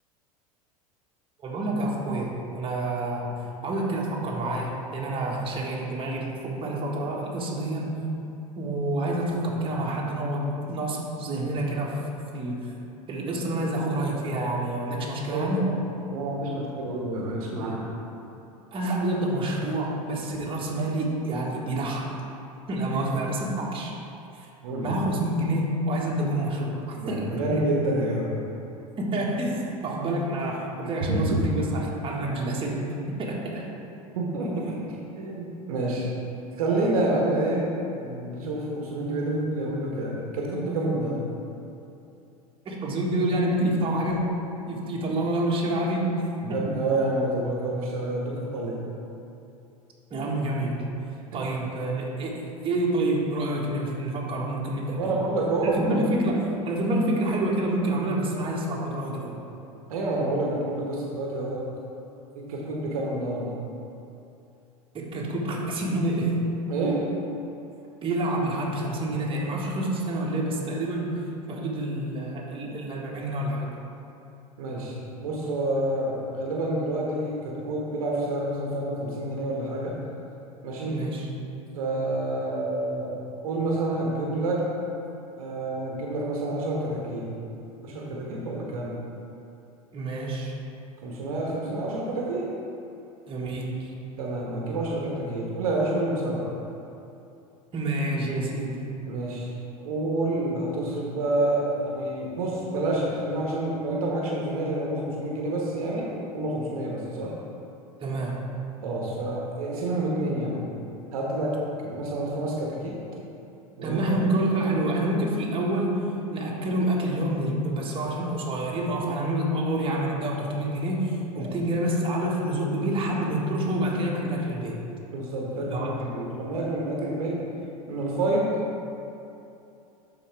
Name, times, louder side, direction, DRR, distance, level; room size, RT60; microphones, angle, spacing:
voice 1, 1.4-3.3 3.6-8.0 8.6-12.0 12.3-12.8 13.1-15.7 18.7-22.1 22.7-23.9 24.3-24.5 24.8-27.5 29.0-33.6 42.6-44.3 44.7-46.1 46.5-46.6 50.1-50.9 51.3-55.1 55.6-59.4 64.9-66.4 68.0-73.8 80.8-81.3 89.9-90.5 93.3-93.9 97.7-98.9 108.0-108.5 113.8-124.8 125.7-126.0, right 1 dB, 30° right, -3 dB, 1.6 m, -28 dB
voice 2, 15.3-15.7 16.1-17.8 22.9-23.2 24.6-25.0 26.9-28.4 31.0-31.5 34.1-34.9 35.1-36.1 36.6-41.3 46.4-48.8 51.3-51.4 54.9-56.1 59.9-61.7 62.3-63.6 66.7-67.1 74.6-80.0 80.6-81.0 81.7-84.7 85.4-87.4 87.8-89.0 91.0-92.6 94.2-96.5 99.1-99.5 99.8-107.4 108.8-110.7 111.1-113.0 113.8-114.2 121.3-121.5 125.1-127.4 127.9-128.6, right 1 dB, 70° right, -2 dB, 1.2 m, -28 dB
11.5 x 4.4 x 3.4 m, 2.8 s
hypercardioid pair, 85°, 19 cm